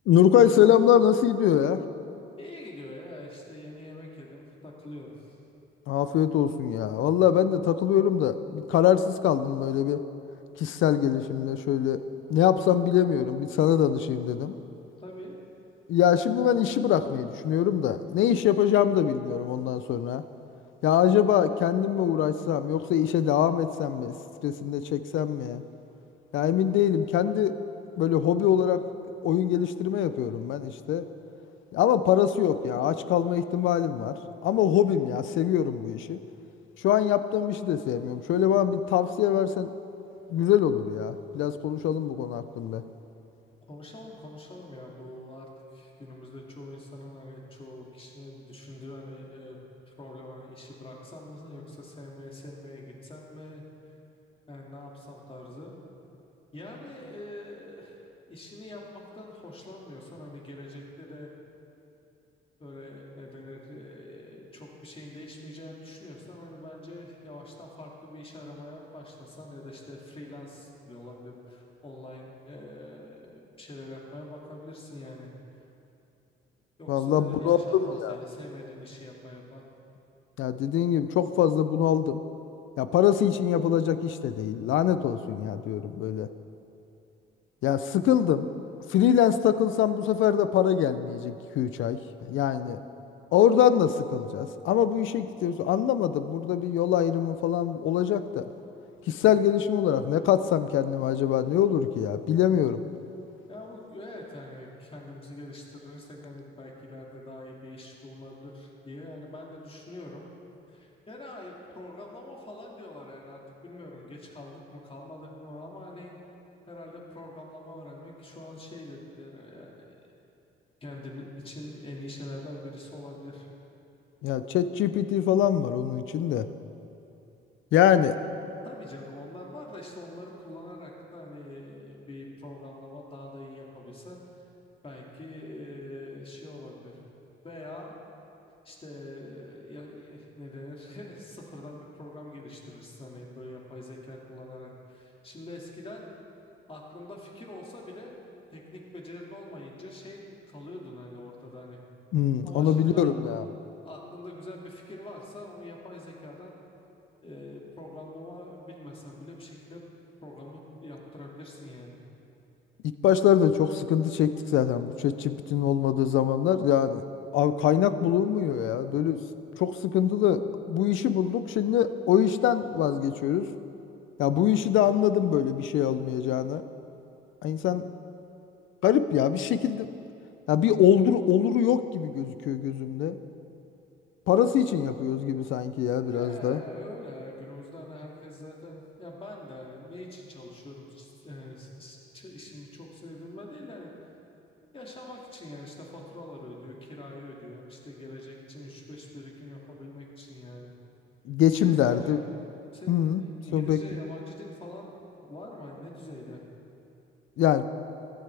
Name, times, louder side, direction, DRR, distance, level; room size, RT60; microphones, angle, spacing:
voice 1, 0.1-1.8 5.9-10.0 10.6-12.0 12.3-14.6 15.9-20.2 20.8-24.1 24.4-25.6 26.3-27.6 28.0-28.8 29.2-31.0 31.7-34.1 34.4-36.2 36.8-39.7 40.3-42.8 76.9-78.2 80.4-82.2 82.8-86.3 87.6-88.5 88.9-92.0 92.3-92.8 93.3-98.4 99.1-102.8 124.2-126.5 127.7-128.1 152.1-153.4 162.8-167.0 167.3-169.2 169.6-173.5 174.2-176.6 177.4-177.8 178.8-179.9 180.5-183.2 184.3-186.6 201.3-202.2 202.9-203.2 203.5-203.8 207.4-207.7, left 10 dB, 80° left, 12 dB, 0.5 m, -24 dB
voice 2, 2.4-5.4 15.0-15.4 43.7-49.6 49.9-53.9 54.5-55.7 56.5-61.3 62.6-75.3 76.8-79.6 103.5-110.3 110.7-116.1 116.7-120.0 120.8-123.5 128.6-134.4 134.8-137.0 137.4-137.9 138.6-146.1 146.7-148.2 148.5-151.8 152.4-153.3 153.8-156.6 157.2-159.8 160.2-162.0 184.6-184.7 185.8-193.9 194.7-200.7 201.5-202.2 202.7-204.9 205.2-206.4, left 1 dB, 30° left, -1 dB, 2.2 m, -44 dB
14.5 x 11.5 x 3.4 m, 2.8 s
cardioid pair, 90°, 20 cm